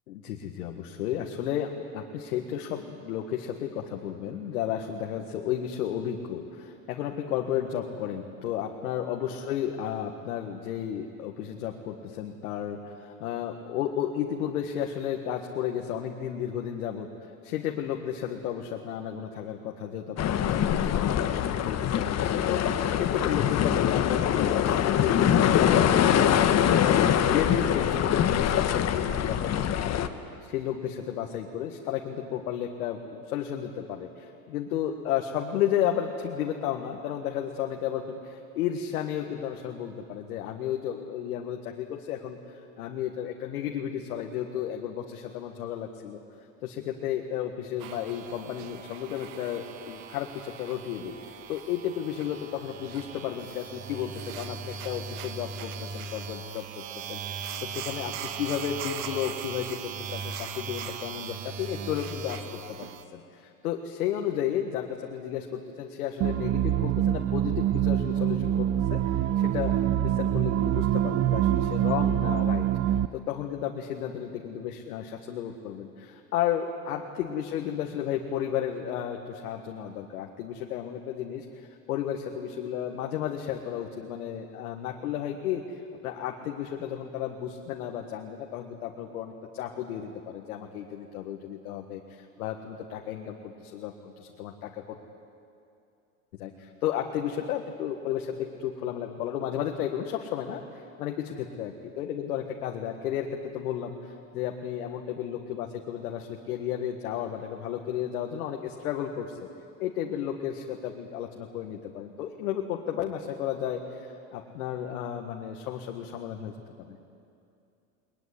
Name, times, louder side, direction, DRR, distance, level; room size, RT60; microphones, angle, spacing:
voice 1, 0.1-17.1 17.4-30.1 30.4-46.2 46.6-62.9 63.1-72.7 73.1-81.5 81.9-95.0 96.4-109.5 109.8-117.0, left 10 dB, 80° left, 2 dB, 1.8 m, -33 dB
sound 1, 20.2-30.1, left 9 dB, 35° left, 1.4 m, -24 dB
sound 2, 47.8-63.0, right 6 dB, 65° right, 1.6 m, -39 dB
sound 3, 66.2-73.1, right 11 dB, 35° right, 0.7 m, -25 dB
22.0 x 21.0 x 9.8 m, 2.6 s
hypercardioid pair, 100°, 44 cm